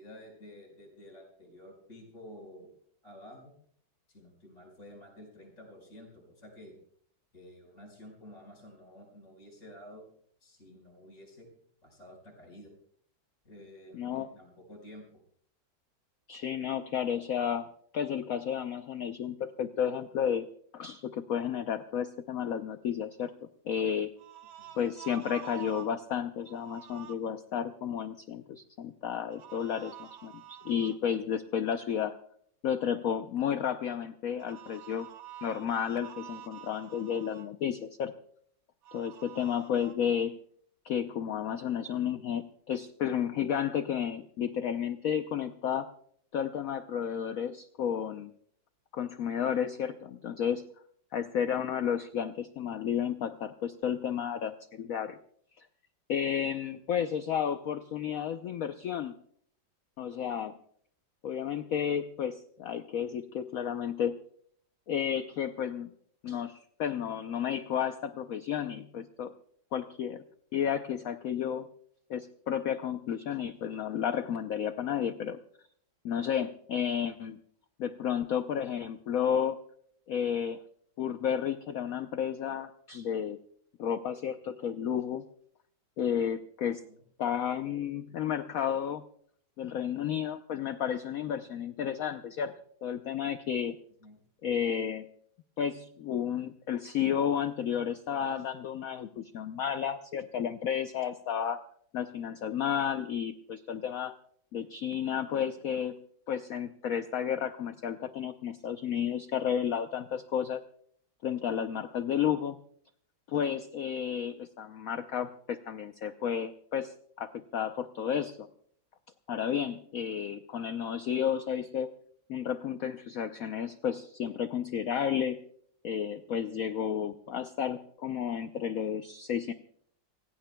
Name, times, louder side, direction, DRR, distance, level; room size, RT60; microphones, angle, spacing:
voice 1, 0.0-2.7 3.0-3.5 4.1-6.7 7.3-10.0 10.4-11.5 11.8-12.7 13.4-15.1 24.6-24.7 86.8-87.0 94.0-94.2, left 1 dB, 40° left, 0 dB, 5.2 m, -51 dB
voice 2, 13.9-14.3 16.3-20.5 20.7-23.3 23.6-24.1 24.7-32.1 32.6-35.1 35.4-38.1 38.9-40.4 40.8-45.9 46.3-48.3 48.9-50.6 51.1-55.2 55.6-55.7 56.1-59.1 60.0-60.6 61.2-64.2 64.9-65.9 66.2-69.3 69.7-70.2 70.5-71.7 72.1-75.4 76.0-77.4 77.8-79.6 80.1-80.6 81.0-83.4 83.8-85.2 86.0-86.8 87.2-89.0 89.6-92.6 92.8-93.8 94.4-95.0 95.6-101.6 101.9-104.1 104.5-105.9 106.3-110.6 111.2-112.6 113.3-118.5 119.3-121.9 122.3-125.4 125.8-129.5, left 8 dB, 65° left, 9 dB, 0.9 m, -32 dB
sound 1, 24.2-25.9 26.4-27.1 29.3-31.0 34.4-37.5 38.8-39.9, right 10 dB, 85° right, 1.8 m, -48 dB
28.5 x 16.0 x 2.2 m, 0.63 s
omnidirectional pair, 2.1 m